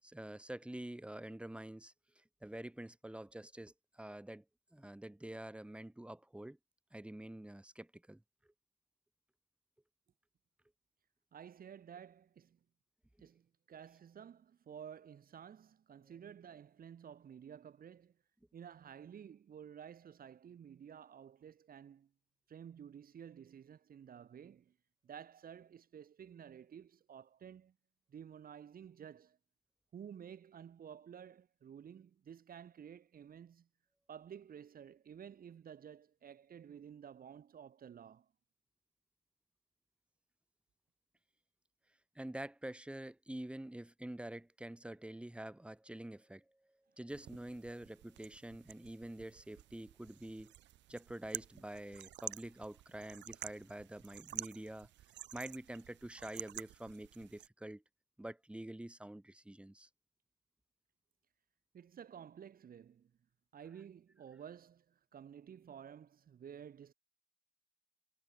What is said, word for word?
uh, subtly uh, undermines the very principle of justice uh, that uh, that they are uh, meant to uphold. I remain uh, skeptical. I said that is- Skepticism, for instance, considered the influence of media coverage. In a highly polarized society, media outlets can frame judicial decisions in the way that serve specific narratives, often demonizing judges who make unpopular ruling. This can create immense public pressure even if the judge acted within the bounds of the law. And that pressure, even if indirect, can certainly have a chilling effect. Judges knowing their reputation and even their safety could be jeopardized by public outcry amplified by the mi- media, might be tempted to shy away from making difficult but legally sound decisions. It's a complex web. I V Ovast community forums where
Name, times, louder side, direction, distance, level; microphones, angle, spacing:
voice 1, 0.0-4.4 4.7-6.6 6.9-8.2 42.1-46.4 47.0-50.5 50.9-54.9 55.3-57.8 58.2-59.9, right 1 dB, 5° right, 4.3 m, -47 dB
voice 2, 11.3-12.6 13.2-18.2 18.5-22.1 22.5-24.8 25.0-27.7 28.1-29.4 29.9-33.7 34.1-38.3 61.7-63.1 63.5-66.9, right 8 dB, 55° right, 3.3 m, -53 dB
sound 1, 47.1-57.5, right 14 dB, 90° right, 1.1 m, -50 dB
cardioid pair, 120°, 18 cm